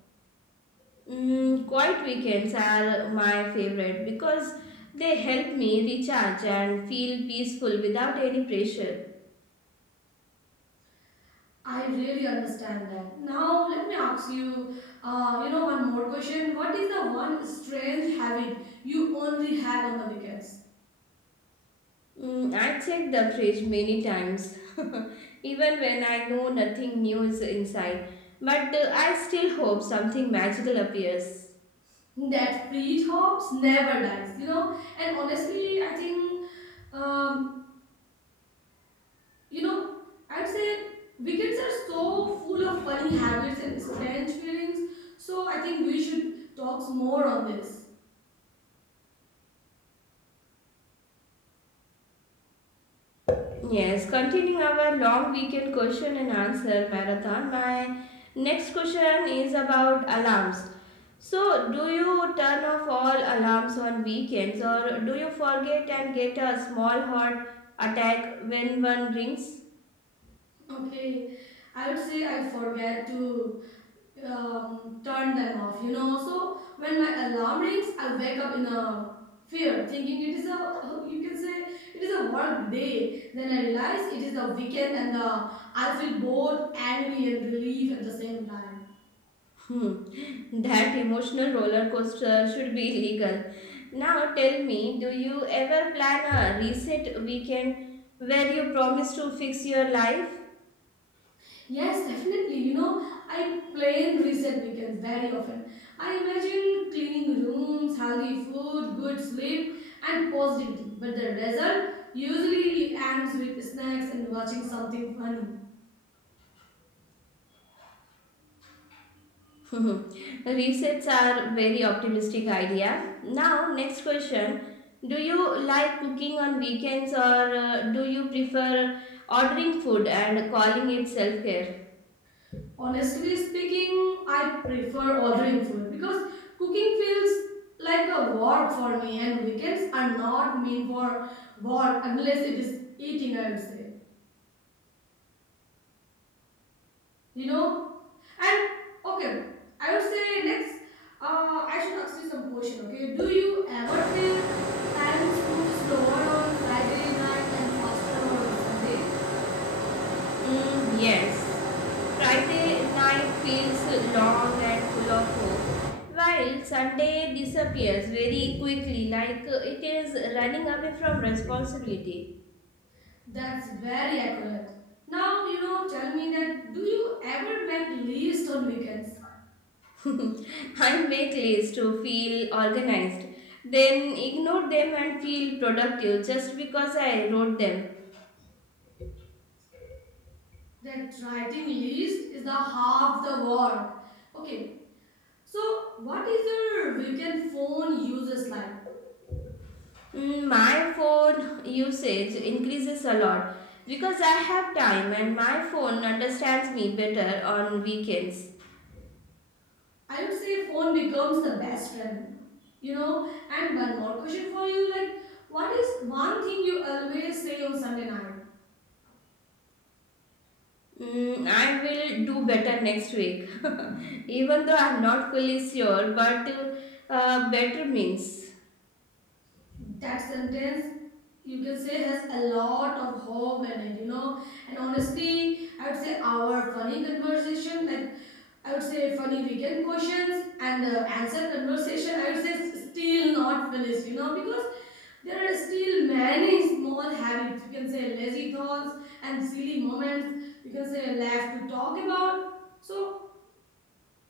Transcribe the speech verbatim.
Mm, quiet weekends are my favorite because they help me recharge and feel peaceful without any pressure. I really understand that. Now, let me ask you, uh, you know, one more question. What is the one strange habit you only have on the weekends? Mm, I check the fridge many times, even when I know nothing new is inside. But uh, I still hope something magical appears. That fridge hops never dies, you know. And honestly, I think, um, you know, I'd say weekends are so full of funny habits and strange feelings. So I think we should talk more on this. Yes, continuing our long weekend question and answer marathon, my next question is about alarms. So, do you turn off all alarms on weekends or do you forget and get a small heart attack when one rings? Okay, I would say I forget to um, turn them off, you know. So when my alarm rings, I wake up in a fear, thinking it is a, you can say, it is a work day. Then I realize it is the weekend and the, I feel both angry and relief at the same time. Hmm, that emotional roller coaster should be illegal. Now tell me, do you ever plan a reset weekend where you promise to fix your life? Yes, definitely. You know, I plan reset weekends very often. I imagine cleaning rooms, healthy food, good sleep, and positivity. But the result usually ends with snacks and watching something funny. Resets are very optimistic idea. Now, next question. Do you like cooking on weekends or uh, do you prefer ordering food and calling it self-care? Honestly speaking, I prefer ordering food because cooking feels like a work for me, and weekends are not meant for work unless it is eating, I would say. You know? And okay, I would say next, uh, I should ask you some question. Okay, do you ever feel times move slower on Friday night and faster on Sunday? Mm, yes. Friday night feels long and full of hope, while Sunday disappears very quickly like uh, it is running away from responsibility. That's very accurate. Now you know. Tell me that. Do you ever make list on weekends? I make lists to feel organized, then ignore them and feel productive just because I wrote them. That writing list is the half the work. Okay. So what is your weekend phone uses like? Mm, My phone usage increases a lot because I have time and my phone understands me better on weekends. I would say phone becomes the best friend. You know. And one more question for you. Like, what is one thing you always say on Sunday night? Mm, I will do better next week, even though I'm not fully sure, but uh, better means. That sentence, you can say, has a lot of hope in it, you know. And honestly, I would say our funny conversation, like I would say funny weekend questions and the answer conversation, I would say is still not finished, you know, because there are still many small habits, you can say lazy thoughts and silly moments, you can say left to talk about. So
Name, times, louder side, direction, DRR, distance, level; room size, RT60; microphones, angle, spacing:
voice 1, 1.1-9.0 22.2-28.1 28.4-31.3 43.1-43.3 43.7-44.1 53.3-60.6 61.2-67.5 67.8-69.5 80.7-80.9 89.6-97.8 98.2-100.3 117.8-117.9 118.9-119.0 119.7-124.7 125.0-131.7 153.2-153.3 159.8-160.1 160.4-161.4 162.2-172.2 179.2-179.4 180.0-187.9 188.1-188.2 189.0-189.1 189.8-190.0 198.9-199.6 200.0-208.7 209.0-209.1 221.0-228.5 229.7-229.9, left 1 dB, 25° left, 2 dB, 0.3 m, -26 dB
voice 2, 11.6-20.4 32.2-37.5 39.5-39.8 40.3-40.8 41.2-46.3 46.6-47.6 70.7-73.8 74.1-79.0 79.5-88.8 101.4-111.8 112.1-115.6 119.4-119.6 132.8-137.3 137.8-142.7 143.0-143.9 147.3-147.7 148.2-148.6 149.0-149.4 149.8-159.1 173.3-174.6 175.1-179.0 190.8-193.8 194.3-194.6 195.5-198.7 203.9-204.0 210.1-212.4 212.8-218.3 229.8-230.8 231.4-242.6 242.9-252.3 252.8-253.1, left 1 dB, 20° right, -6 dB, 0.9 m, -28 dB
sound 1, 153.9-165.9, equal, 80° right, 0.7 m, -30 dB
3.4 x 2.0 x 3.5 m, 0.85 s
head